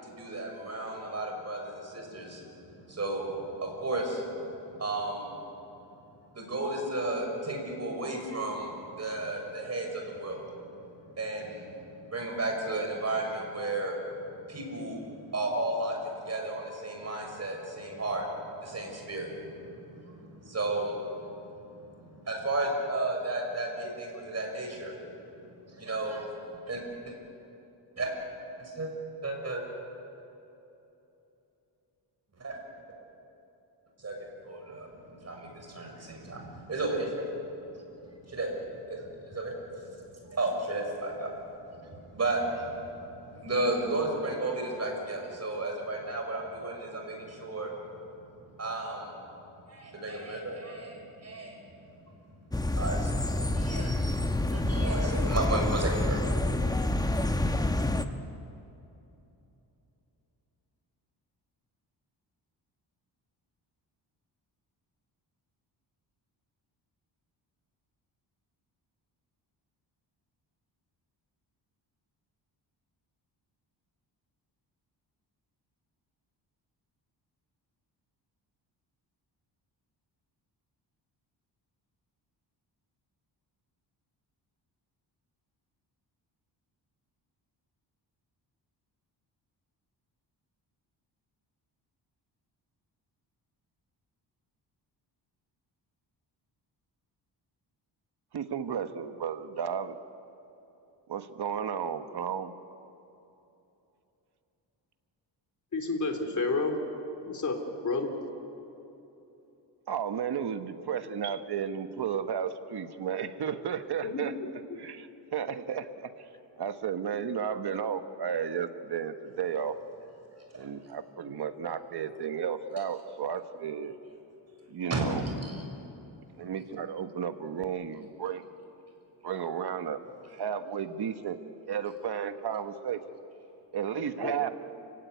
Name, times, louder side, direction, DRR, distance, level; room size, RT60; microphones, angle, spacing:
voice 1, 0.0-4.3 4.8-5.3 6.3-10.4 10.9-14.0 14.4-25.2 25.7-26.3 26.7-27.1 28.0-28.1 28.6-28.9 29.2-29.6 32.4-32.6 34.0-37.3 37.7-38.5 38.9-47.8 48.6-49.2 49.7-51.7 52.7-56.2 120.5-120.7 124.9-125.1 125.4-125.6, right 2 dB, 35° right, 2 dB, 6.2 m, -34 dB
sound 1, 52.5-58.1, left 1 dB, 10° left, 1.0 m, -28 dB
voice 2, 98.3-100.0 101.1-102.5 109.9-114.3 114.8-116.1 116.6-119.8 120.6-124.0 124.7-125.2 126.3-128.4 129.2-130.0 130.3-131.4 131.7-133.0 133.7-134.5, right 8 dB, 60° right, 10 dB, 1.3 m, -33 dB
voice 3, 105.7-106.7 107.2-107.5 107.8-108.1 114.0-114.3 134.2-134.3, left 3 dB, 40° left, 4 dB, 3.4 m, -30 dB
29.0 x 16.5 x 9.4 m, 3.0 s
cardioid pair, 110°, 44 cm